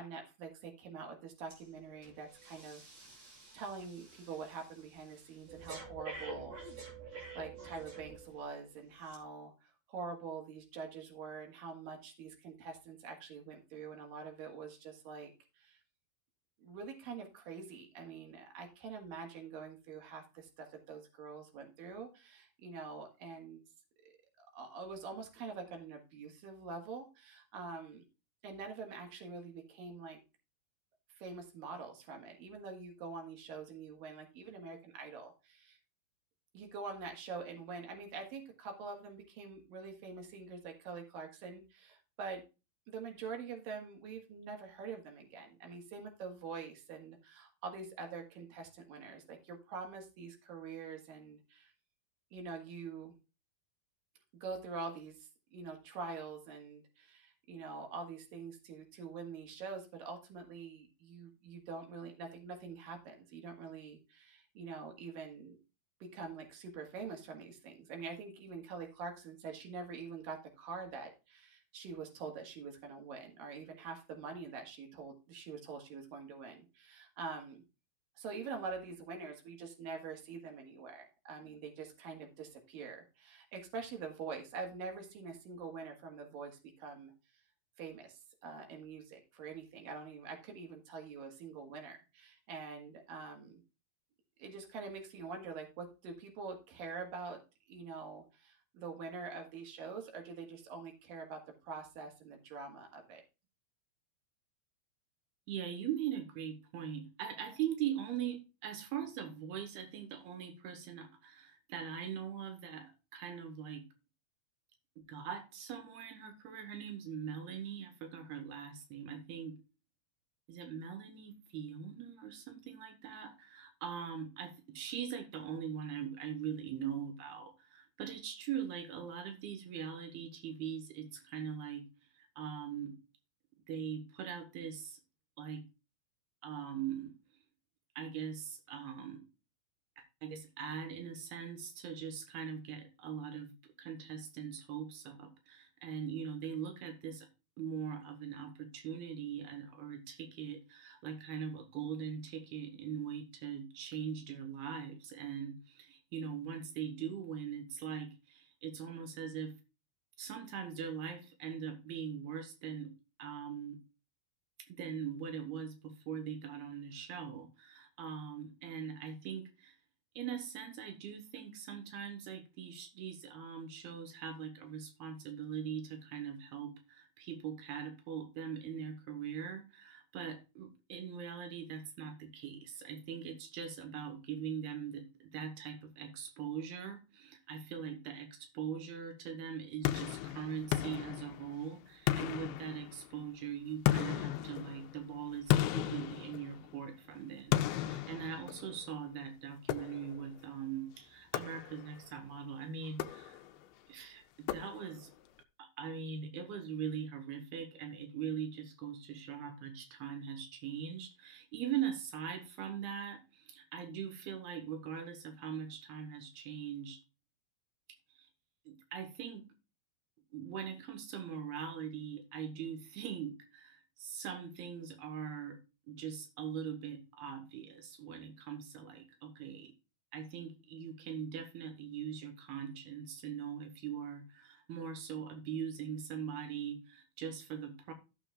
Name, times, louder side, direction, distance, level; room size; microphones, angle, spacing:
voice 1, 0.0-6.5 7.3-15.3 15.6-15.8 16.6-23.6 24.0-28.0 28.4-30.2 31.2-35.8 36.5-42.4 42.9-51.7 52.3-53.2 54.4-65.6 66.0-77.6 78.2-87.1 87.8-93.6 94.4-97.4 97.7-103.2, right 5 dB, 70° right, 3.2 m, -45 dB
Breathing, 1.5-1.7 2.0-8.5 9.0-9.2, right 3 dB, 45° right, 3.7 m, -49 dB
voice 2, 105.5-113.9 115.0-119.6 120.5-131.9 132.1-133.0 133.7-135.0 135.4-135.6 136.4-137.1 138.0-139.3 140.0-143.5 143.8-147.3 147.6-159.6 160.2-162.9 163.2-163.8 164.6-169.8 170.2-203.4 203.9-205.1 205.6-217.0 218.1-218.3 218.7-219.5 220.3-225.6 225.9-229.7 230.1-237.9, right 8 dB, 85° right, 3.2 m, -41 dB
sound 1, 189.8-191.7 192.1-193.2 193.9-196.9 197.5-198.9 199.7-200.3 201.3-202.0 202.9-203.7 204.5-205.1, left 12 dB, 85° left, 2.5 m, -35 dB
15.0 x 6.9 x 2.4 m
omnidirectional pair, 4.3 m